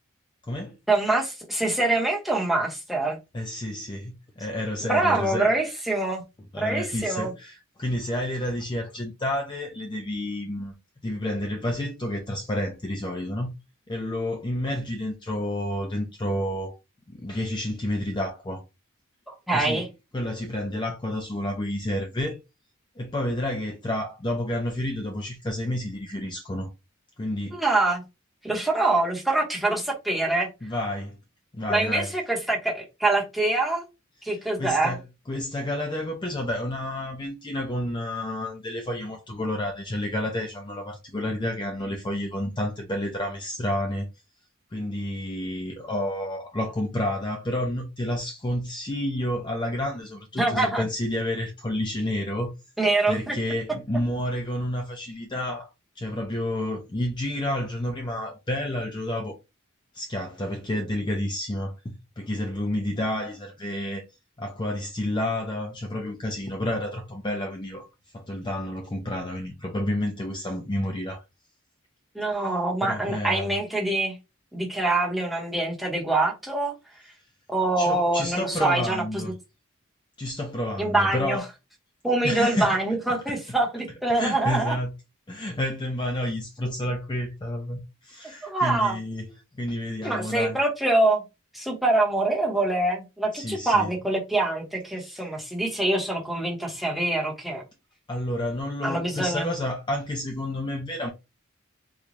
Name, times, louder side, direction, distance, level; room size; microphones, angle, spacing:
voice 1, 0.9-3.2 4.8-6.2 6.6-7.3 19.3-19.9 27.5-28.0 28.4-30.5 31.7-33.8 34.2-35.0 50.4-50.8 52.8-53.4 72.1-74.2 74.5-76.7 77.5-79.2 80.8-81.4 82.0-84.7 88.4-89.0 90.0-91.2 91.5-97.6 98.8-99.5, right 2 dB, ahead, 0.9 m, -25 dB
voice 2, 3.3-5.5 6.5-10.7 11.0-13.5 13.9-16.8 17.1-18.6 19.5-19.8 20.1-22.4 23.0-26.7 27.2-27.6 30.6-31.2 31.5-32.1 34.6-35.0 35.3-44.1 44.7-52.5 53.1-55.7 56.0-59.4 59.9-64.0 64.4-67.9 68.1-71.2 72.8-73.6 77.8-79.3 80.2-81.4 82.2-82.8 84.1-84.9 85.3-90.6 93.3-93.9 98.1-101.1, left 1 dB, 20° left, 0.4 m, -30 dB
3.8 x 2.2 x 3.1 m
head